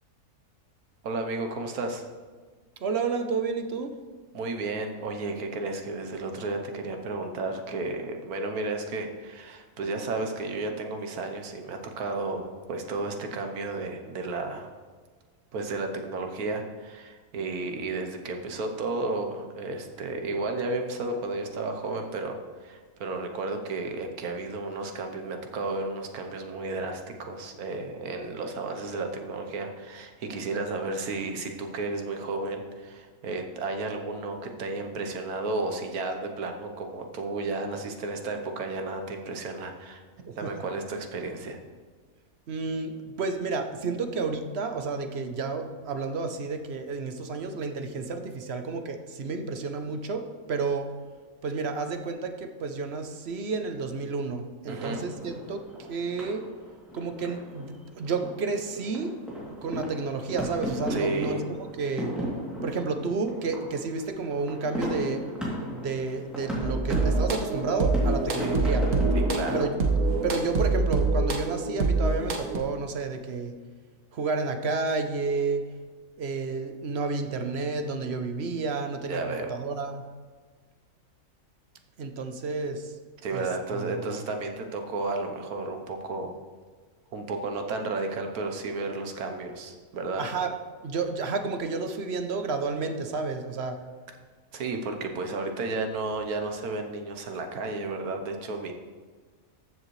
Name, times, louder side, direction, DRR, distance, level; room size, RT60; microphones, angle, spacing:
voice 1, 1.0-2.0 4.3-14.7 15.5-40.0 40.4-41.6 54.7-55.0 60.9-61.4 68.4-68.6 69.1-69.7 79.1-79.6 83.2-86.3 87.1-90.3 94.5-98.7, right 3 dB, 90° right, 4 dB, 1.5 m, -33 dB
voice 2, 2.8-3.9 40.3-40.5 42.5-50.9 51.4-55.6 55.9-56.4 56.9-59.2 59.6-62.1 62.6-65.2 65.6-68.9 69.5-69.7 70.2-73.5 74.1-75.6 76.2-80.0 82.0-82.9 83.3-83.4 83.7-83.9 90.2-90.5 90.8-93.8, right 4 dB, 50° right, 7 dB, 0.9 m, -31 dB
sound 1, 54.8-71.3, equal, ahead, 2.6 m, -36 dB
sound 2, 66.6-72.6, right 3 dB, 70° right, 1.5 m, -25 dB
14.0 x 7.6 x 3.2 m, 1.5 s
omnidirectional pair, 1.6 m